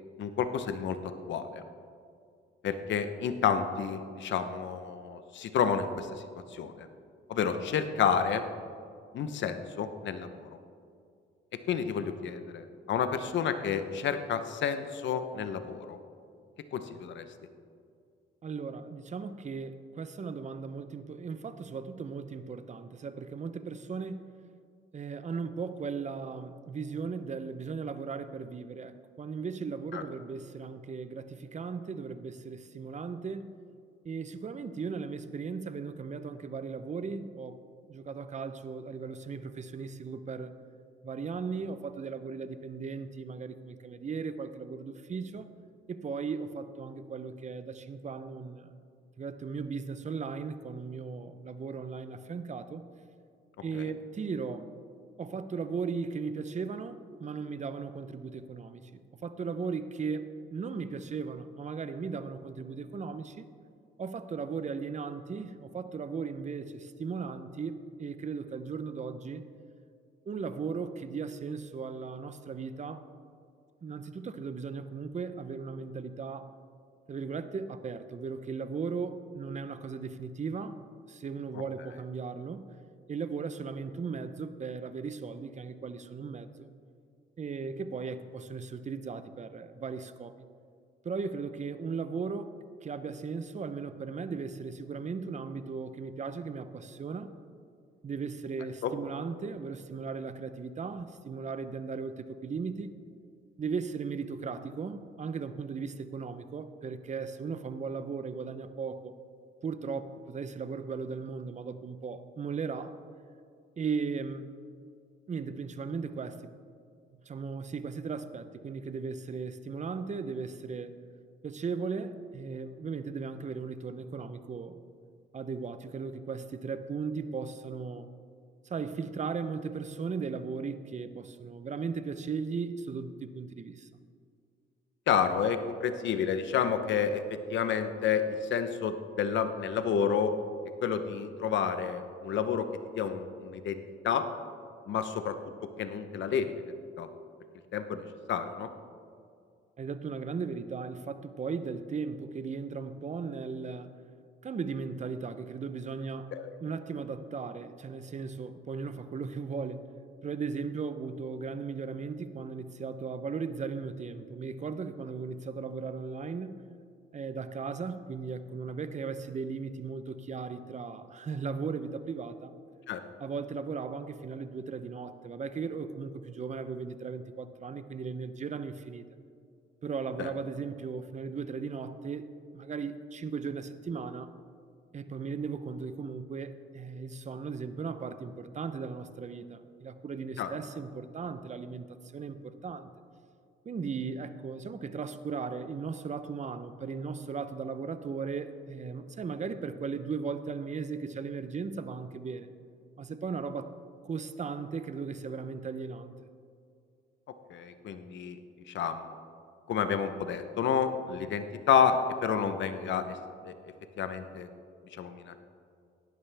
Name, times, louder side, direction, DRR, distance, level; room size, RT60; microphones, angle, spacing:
voice 1, 0.2-1.6 2.6-6.1 6.5-6.9 7.3-8.4 9.1-10.5 11.7-16.0 16.7-17.3 29.9-30.0 98.8-98.9 135.1-140.4 140.8-142.7 142.9-144.3 144.9-145.3 145.8-146.5 147.0-147.1 147.7-148.7 156.3-156.5 172.9-173.0 180.2-180.3 190.4-190.5 207.5-208.4 208.7-209.1 209.7-213.2 213.4-213.5 214.0-214.5 214.9-215.4, left 7 dB, 70° left, 10 dB, 0.8 m, -30 dB
voice 2, 18.4-24.3 24.9-33.5 34.0-37.6 37.9-40.5 41.0-45.5 45.9-48.7 49.2-52.8 53.6-54.7 55.2-58.8 59.2-63.5 64.0-69.4 70.3-73.1 73.8-76.5 77.1-80.8 81.1-82.6 83.1-86.7 87.4-90.5 91.0-92.5 92.8-97.3 98.0-102.9 103.6-109.1 109.6-113.0 113.8-114.5 115.3-116.5 117.3-120.9 121.4-124.8 125.3-128.1 128.6-133.9 149.8-153.9 154.4-156.3 156.6-159.8 160.2-166.6 167.1-172.5 173.2-179.0 179.8-182.3 182.5-184.3 184.9-191.9 192.1-192.9 193.6-202.5 203.0-203.7 204.0-206.1, right 5 dB, 35° right, 11 dB, 0.7 m, -37 dB
17.0 x 11.0 x 3.4 m, 2.3 s
cardioid pair, 90°, 20 cm